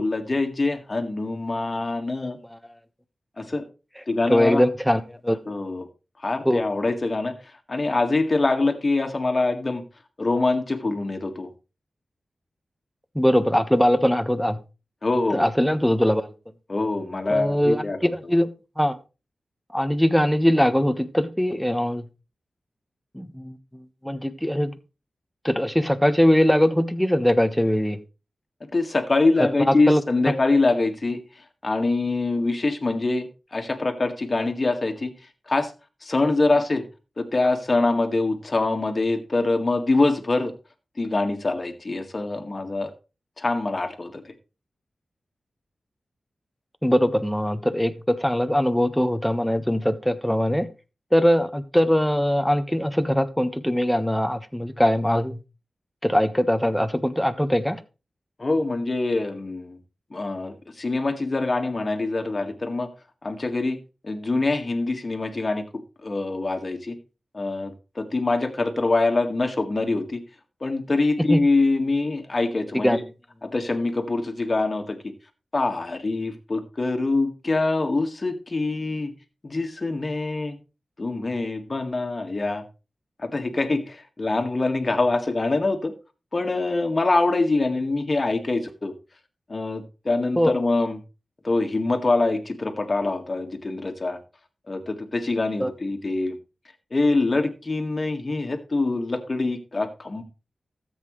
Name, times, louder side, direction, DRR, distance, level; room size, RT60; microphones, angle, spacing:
voice 1, 0.0-2.4 3.4-3.7 4.1-4.6 5.5-5.9 6.2-7.3 7.7-9.8 10.2-11.5 15.0-15.4 16.7-18.3 28.6-31.2 31.6-35.1 35.5-35.7 36.0-36.9 37.2-40.5 41.0-42.9 43.4-44.3 58.4-59.8 60.1-62.9 63.2-63.8 64.0-65.6 66.0-67.0 67.3-70.2 70.6-73.0 73.4-75.0 75.5-79.1 79.4-80.6 81.0-82.6 83.2-85.9 86.3-88.9 89.5-91.0 91.4-94.2 94.7-96.4 96.9-100.2, left 3 dB, 45° left, 5 dB, 1.9 m, -24 dB
voice 2, 4.3-5.4 6.4-6.7 13.1-14.6 15.3-16.3 17.3-18.5 18.8-19.0 19.7-22.0 23.1-24.7 25.4-28.0 29.7-30.0 46.8-50.7 51.1-55.4 56.0-57.8 71.3-71.4 72.8-73.0 90.4-90.5 95.6-95.7, equal, 5° left, 9 dB, 1.3 m, -21 dB
13.5 x 8.1 x 3.2 m, 0.30 s
cardioid pair, 45°, 0 cm